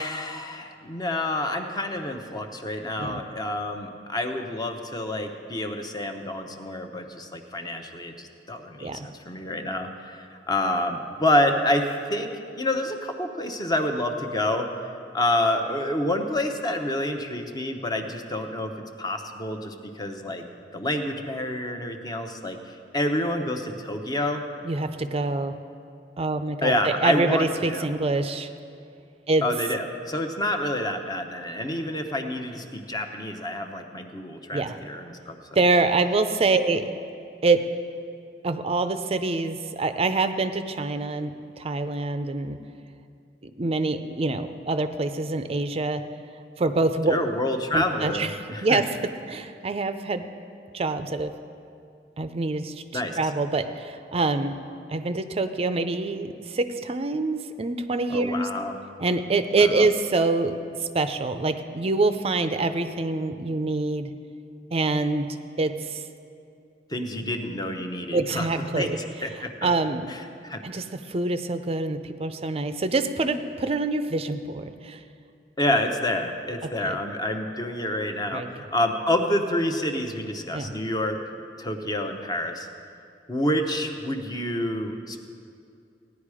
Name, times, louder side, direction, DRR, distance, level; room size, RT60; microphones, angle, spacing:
voice 1, 0.0-12.3 12.6-14.7 15.1-18.7 19.0-20.4 20.7-24.4 26.6-27.9 29.4-35.4 47.1-48.8 52.9-53.2 58.1-58.8 59.6-59.9 66.9-68.5 68.7-68.9 69.2-69.7 70.1-70.6 75.6-81.2 81.6-82.7 83.3-85.2, left 1 dB, 25° left, 5 dB, 0.9 m, -28 dB
voice 2, 24.6-25.6 26.2-28.5 29.3-29.4 34.5-34.8 35.5-36.9 37.4-37.6 38.4-41.3 41.6-42.6 43.4-46.0 46.6-47.2 47.7-48.3 48.6-48.8 49.3-50.2 50.7-51.3 52.2-54.6 54.9-58.5 59.0-60.5 60.8-64.1 64.7-65.3 65.6-66.0 68.1-69.0 69.3-70.1 70.6-75.0 76.8-77.0 78.3-78.5 80.5-80.7, right 3 dB, 35° right, 9 dB, 0.5 m, -25 dB
16.0 x 10.5 x 4.9 m, 2.4 s
head